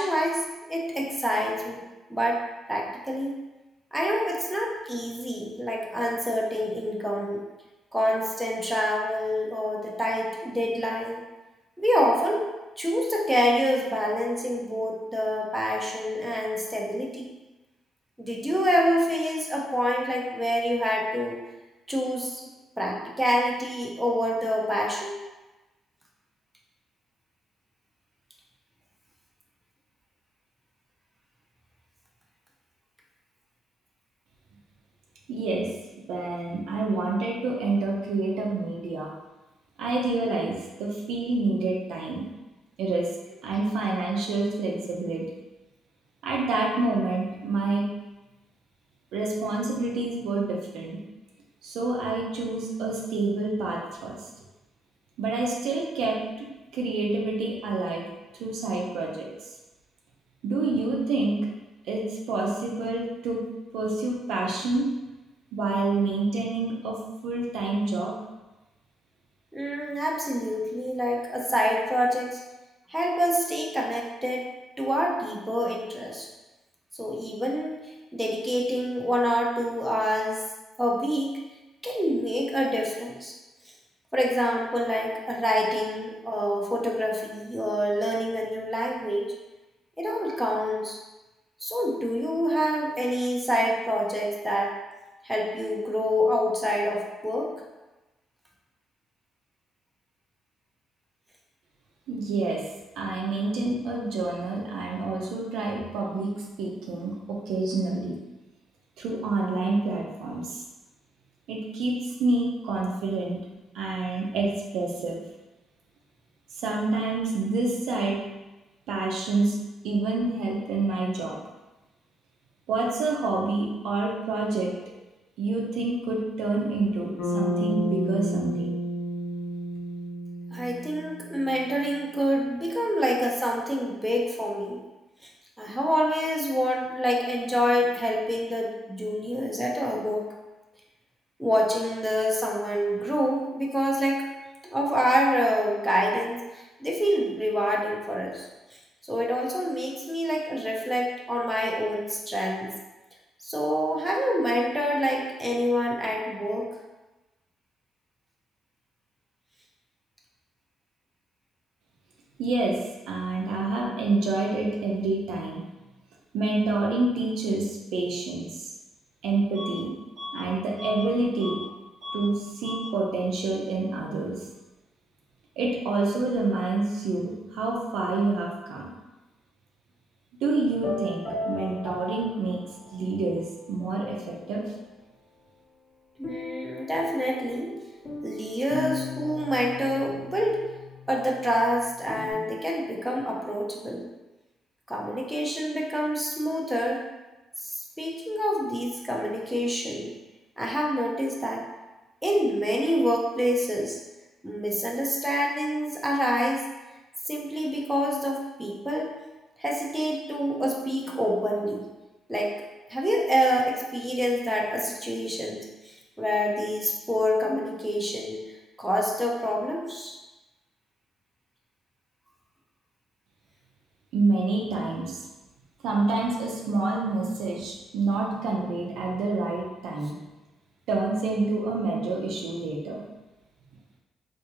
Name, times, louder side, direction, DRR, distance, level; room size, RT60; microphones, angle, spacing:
voice 1, 0.0-1.8 2.1-2.4 2.7-3.3 3.9-7.4 7.9-11.2 11.8-12.5 12.8-17.3 18.2-21.4 21.9-22.4 22.8-25.1 69.5-72.4 72.9-74.4 74.8-76.3 77.0-77.8 78.1-80.4 80.8-81.3 81.8-83.3 84.1-89.3 90.0-91.0 91.6-94.7 95.2-97.5 130.5-134.8 135.6-140.3 141.4-144.2 144.6-148.5 149.1-152.7 153.4-156.7 186.2-187.7 188.2-190.6 191.1-194.1 194.9-197.0 197.6-200.1 200.6-201.6 202.2-204.0 204.4-206.6 207.3-209.1 209.6-211.8 212.3-212.5 212.9-218.4 218.8-220.2, equal, 5° right, -2 dB, 0.7 m, -27 dB
voice 2, 35.3-35.7 36.1-39.1 39.8-42.3 42.8-43.1 43.4-45.3 46.2-47.9 49.1-51.0 51.6-54.2 55.2-56.5 56.7-58.1 58.4-59.3 60.4-61.5 61.9-63.4 63.7-64.9 65.5-68.2 102.1-102.6 103.0-108.2 109.0-110.6 111.5-113.4 113.7-115.2 116.6-118.2 118.9-119.6 119.8-121.4 122.7-124.7 125.4-128.7 162.4-162.7 163.1-165.7 166.3-168.7 169.2-169.9 170.3-171.6 172.1-174.4 175.6-178.9 180.4-182.6 182.9-184.7 224.1-225.2 225.8-230.2 230.9-233.0, right 3 dB, 85° right, -1 dB, 0.6 m, -28 dB
Bass guitar, 127.2-131.5, equal, 85° left, 0.7 m, -31 dB
Bus / Alarm, 169.5-169.9 170.2-171.7 172.0-172.3 172.6-173.0, left 3 dB, 60° right, 1.2 m, -38 dB
sound 1, 180.7-183.2 183.7-184.6 186.2-192.3, left 3 dB, 30° left, 1.0 m, -37 dB
3.5 x 2.6 x 2.9 m, 1.1 s
cardioid pair, 90°, 0 cm